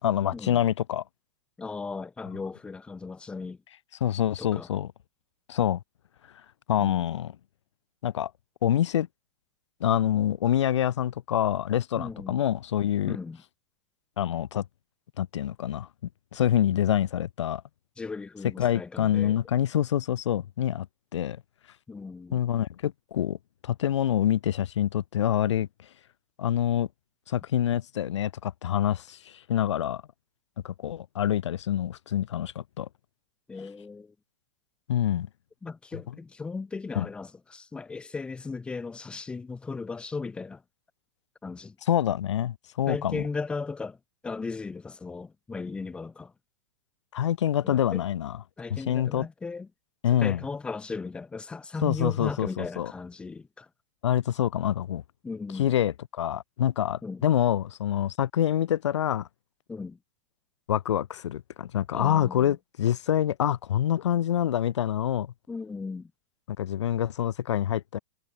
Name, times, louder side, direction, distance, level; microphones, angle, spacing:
voice 1, 0.0-1.0 4.0-4.9 5.5-5.8 6.7-7.3 8.0-8.3 8.6-9.1 9.8-13.2 14.2-14.7 15.2-15.9 16.3-17.6 18.6-20.9 21.1-21.4 22.3-23.4 23.6-25.7 26.4-26.9 27.3-30.0 30.6-32.9 34.9-35.3 36.1-36.2 37.0-37.1 41.8-43.2 47.1-48.4 48.7-49.3 50.0-50.4 51.8-52.9 54.0-55.0 55.5-59.3 60.7-65.3 66.5-68.0, left 10 dB, 70° left, 3.6 m, -26 dB
voice 2, 1.6-3.6 4.4-4.7 12.0-12.4 13.1-13.4 18.0-19.3 21.9-22.4 33.5-34.1 35.6-40.6 41.4-41.7 42.9-44.0 44.2-46.3 47.6-48.0 48.6-49.7 50.2-53.7 55.2-55.7 57.0-57.2 59.7-60.0 61.9-62.6 65.5-66.1, left 4 dB, 5° left, 6.6 m, -36 dB
supercardioid pair, 175°, 15 cm